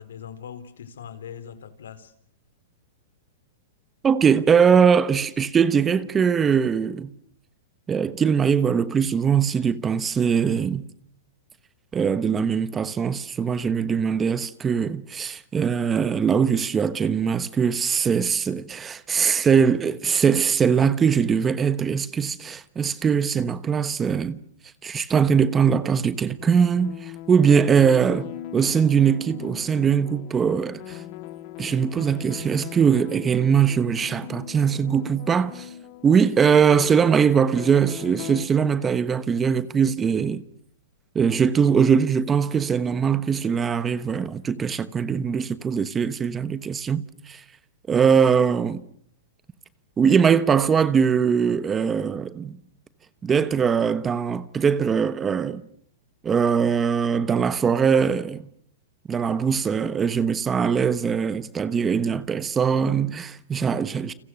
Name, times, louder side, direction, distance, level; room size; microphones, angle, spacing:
voice 1, 0.0-2.1, left 8 dB, 85° left, 4.4 m, -40 dB
voice 2, 4.0-7.1 7.9-10.9 11.9-24.4 24.8-31.0 31.6-35.7 36.0-40.4 41.1-47.4 47.9-48.8 50.0-52.6 53.2-55.6 56.2-58.5 59.1-64.1, right 7 dB, 15° right, 1.2 m, -21 dB
sound 1, 26.4-38.4, left 12 dB, 45° left, 2.5 m, -39 dB
30.0 x 28.5 x 6.5 m
hypercardioid pair, 145°, 0 cm